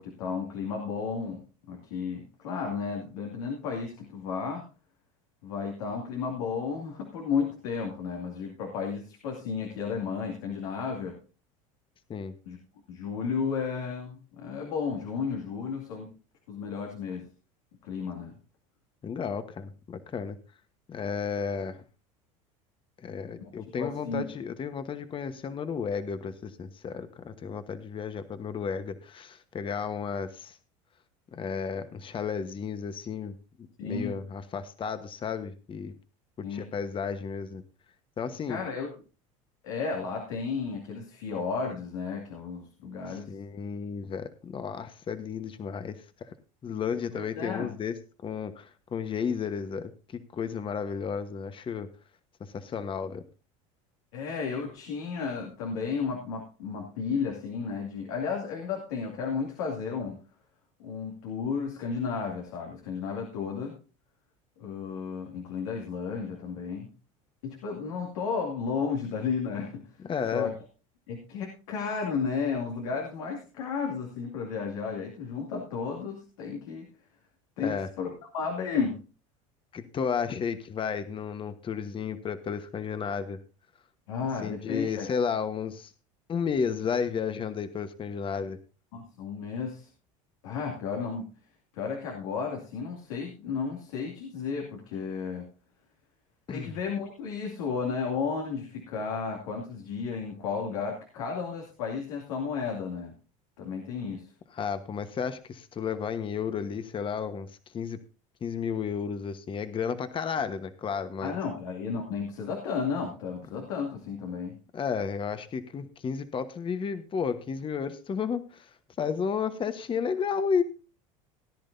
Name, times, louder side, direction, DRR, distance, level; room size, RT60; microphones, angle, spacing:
voice 1, 0.0-4.6 5.4-11.2 12.5-12.6 12.9-16.1 16.5-17.2 17.8-18.3 23.4-23.5 23.8-24.3 33.8-34.2 36.4-36.7 38.5-38.9 39.6-43.3 47.1-47.7 54.1-60.2 60.8-63.7 64.6-66.9 67.4-69.8 70.3-70.5 71.1-76.9 77.6-79.0 84.1-85.1 88.9-89.9 90.4-91.3 91.7-95.5 96.5-103.1 103.6-104.3 111.2-114.6, left 5 dB, 85° left, 0 dB, 2.6 m, -33 dB
voice 2, 19.0-20.4 20.9-21.8 23.0-30.6 31.3-33.4 33.8-35.9 36.4-37.6 38.2-38.6 43.1-46.3 46.6-47.9 48.2-51.9 52.4-53.2 70.0-70.5 77.6-77.9 79.7-83.4 84.4-85.9 86.3-88.6 96.5-96.8 104.5-107.5 107.7-108.0 108.4-111.3 114.7-118.7 119.0-120.6, left 6 dB, 30° left, 10 dB, 1.2 m, -32 dB
18.0 x 10.5 x 2.7 m, 0.35 s
supercardioid pair, 100°, 17 cm